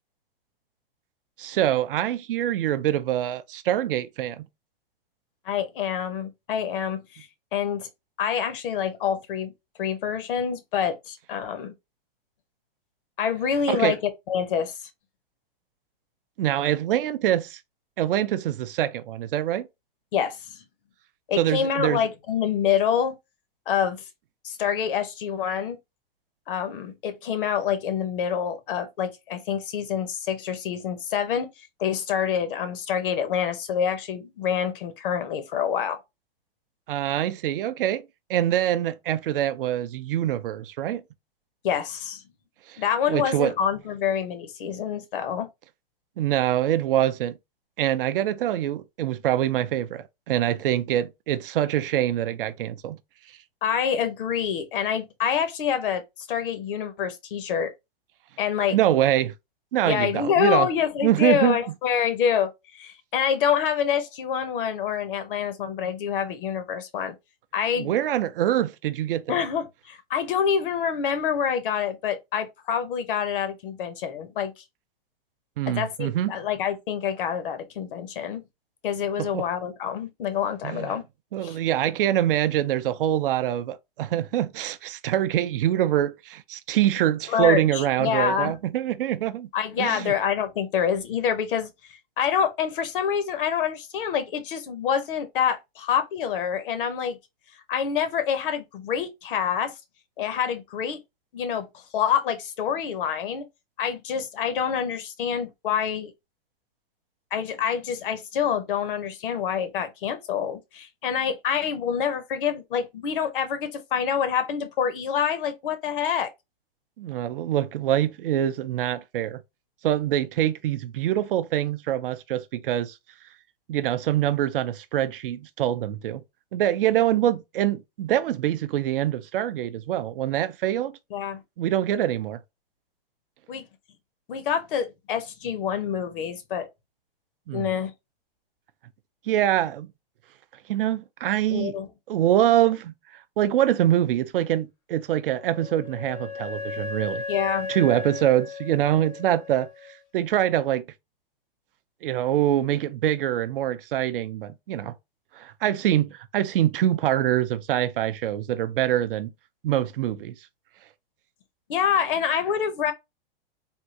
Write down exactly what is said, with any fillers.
So I hear you're a bit of a Stargate fan. I am. I am. And I actually like all three three versions, but um I really like Okay, Atlantis. now Atlantis, Atlantis is the second one, is that right? Yes. So It there's came out there's like in the middle of Stargate S G one. Um, it came out like in the middle of like I think season six or season seven. They started um Stargate Atlantis, so they actually ran concurrently for a while. I see. Okay. And then after that was Universe, right? Yes. That one Which wasn't what on for very many seasons though. No, it wasn't. And I got to tell you, it was probably my favorite. And I think it it's such a shame that it got canceled. I agree. And I I actually have a Stargate Universe t-shirt. And like, No way. No, yeah, you I don't. You do. Yes, I do. I don't. swear I do. And I don't have an S G one one or an Atlantis one, but I do have a Universe one. I Where on earth did you get that? I don't even remember where I got it, but I probably got it at a convention. Like that's the Mm-hmm. like I think I got it at a convention because it was a while ago, like a long time ago. Well, yeah, I can't imagine there's a whole lot of Stargate Universe t-shirts floating Merch. around Yeah. right now. I yeah, there I don't think there is either because I don't and for some reason I don't understand. Like it just wasn't that popular. And I'm like, I never it had a great cast, it had a great, you know, plot, like storyline. I just I don't understand why I, j- I just I still don't understand why it got canceled. And I I will never forgive like we don't ever get to find out what happened to poor Eli. Like what the heck? Uh, look, life is not fair. So they take these beautiful things from us just because, you know, some numbers on a spreadsheet told them to. That, you know, and well, and that was basically the end of Stargate as well. When that failed, Yeah. we don't get any more. We we got the S G one movies, but Hmm. nah. Yeah, you know, I Mm. love like what is a movie? It's like an it's like an episode and a half of television, really. Yeah. Two episodes, you know. It's not the they try to like, you know, make it bigger and more exciting, but you know, I've seen I've seen two-parters of sci-fi shows that are better than most movies. Yeah, and I would have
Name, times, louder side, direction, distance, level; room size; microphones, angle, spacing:
voice 1, 1.4-4.5 13.7-13.9 16.4-17.6 18.0-19.7 21.4-22.0 36.9-38.0 38.3-41.0 42.7-42.8 43.1-43.5 46.2-47.4 47.8-53.0 58.7-59.3 59.7-60.7 61.0-61.6 65.8-65.9 67.8-69.4 75.6-76.3 79.3-79.4 80.6-80.9 81.3-89.5 89.8-90.1 117.0-119.4 119.8-122.9 123.7-126.2 126.5-131.0 131.6-132.4 137.5-137.7 139.3-139.9 140.7-141.7 142.1-142.9 143.4-147.2 147.7-149.7 150.1-150.8 152.0-154.9 155.4-159.3 159.6-160.3, right 12 dB, 65° right, 0.5 m, -24 dB
voice 2, 5.5-7.9 8.2-9.5 9.8-11.7 13.2-14.0 14.3-14.7 20.1-20.6 21.3-23.1 23.7-24.0 24.4-25.8 26.5-31.5 31.8-36.0 41.6-42.2 42.8-45.5 53.6-56.0 56.3-57.7 58.4-58.8 59.8-67.1 67.5-67.9 69.3-74.6 75.7-78.4 78.8-81.0 81.4-81.6 87.3-88.6 89.5-91.7 92.2-97.2 97.7-99.7 100.2-101.0 101.3-103.4 103.8-106.1 107.3-116.3 131.1-131.4 133.5-133.6 134.3-136.7 137.5-137.9 141.5-141.9 147.3-147.7 161.7-162.9, left 8 dB, 60° left, 0.8 m, -26 dB
Wind instrument woodwind instrument, 145.3-149.9, left 4 dB, 15° left, 0.3 m, -36 dB
3.6 x 2.3 x 2.7 m
hypercardioid pair, 140°, 30 cm